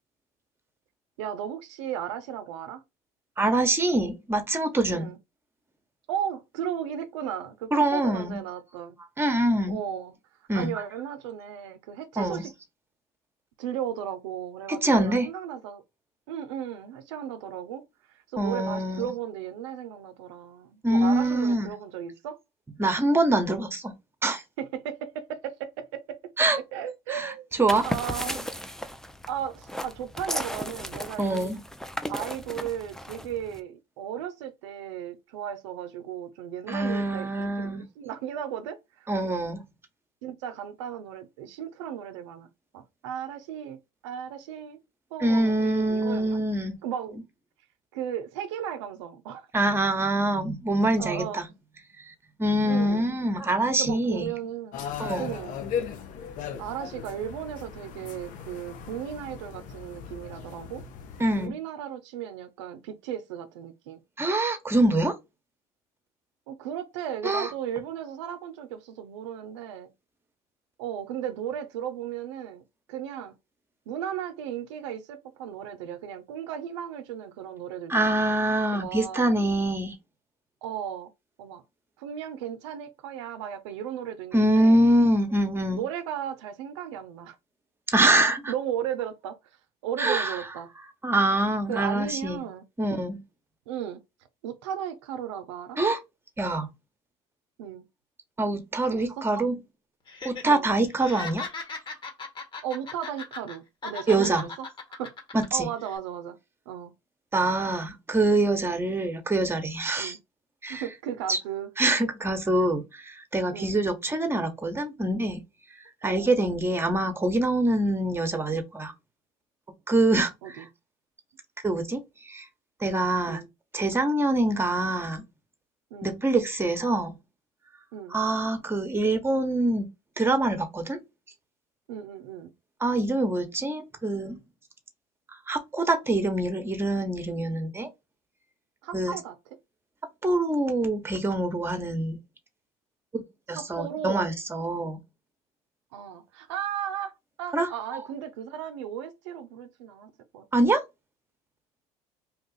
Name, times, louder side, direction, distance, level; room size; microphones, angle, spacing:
voice 1, 1.2-2.8 4.9-5.2 6.1-9.0 9.7-10.1 10.5-12.5 13.6-15.8 16.3-17.8 18.3-22.4 24.6-26.2 26.7-28.5 29.3-31.5 32.1-39.4 40.2-42.5 42.7-44.8 45.1-46.4 46.8-47.2 47.9-49.5 51.0-51.4 52.7-53.1 53.8-54.8 55.2-55.6 56.6-60.8 61.4-64.0 66.5-69.9 70.8-72.6 72.9-73.3 73.9-78.3 78.7-79.3 80.6-81.1 81.4-81.6 82.0-84.8 85.7-87.4 88.5-89.4 89.8-90.7 91.7-92.6 93.7-94.0 94.4-95.8 97.6-97.8 98.9-99.3 100.4-100.7 102.6-105.1 105.5-106.4 106.7-106.9 108.6-108.9 110.0-110.2 110.7-111.7 113.5-113.8 116.0-116.5 120.4-120.7 123.3-123.5 125.9-126.2 127.9-128.2 131.9-132.5 138.8-139.3 143.5-144.2 145.9-147.1 147.4-150.4, right 9 dB, 90° right, 0.5 m, -35 dB
voice 2, 3.4-5.1 7.7-8.4 9.2-9.8 10.5-10.7 12.2-12.4 14.7-15.3 18.4-19.1 20.8-21.7 22.8-23.9 24.2-24.4 26.4-26.6 27.1-27.3 27.6-27.9 31.2-31.6 36.7-37.8 39.1-39.6 45.2-46.8 49.5-51.4 52.1-52.2 52.4-54.3 55.0-55.3 61.2-61.5 64.2-65.1 67.2-67.5 77.9-79.9 84.3-85.8 87.9-88.4 90.0-90.4 91.0-92.4 92.8-93.2 95.8-96.0 96.4-96.7 98.4-99.6 100.2-101.4 104.1-104.5 105.3-105.7 107.3-110.2 110.6-110.8 111.3-111.4 111.8-115.4 116.0-118.9 119.9-120.7 121.6-122.5 122.8-123.4 123.7-125.2 126.0-127.1 128.1-129.9 130.2-131.0 132.8-134.4 135.5-137.9 138.9-139.1 140.2-142.2 143.1-143.2 143.5-145.0 147.5-147.7 150.5-150.8, right 1 dB, 15° right, 1.0 m, -25 dB
sound 1, 27.5-33.6, left 1 dB, 5° left, 0.5 m, -35 dB
sound 2, 54.7-61.5, left 7 dB, 60° left, 0.7 m, -37 dB
Laughter, 100.1-100.6 100.9-103.6 103.8-105.5 105.8-106.0, left 4 dB, 30° left, 1.3 m, -38 dB
2.9 x 2.4 x 3.9 m
supercardioid pair, 80°, 15 cm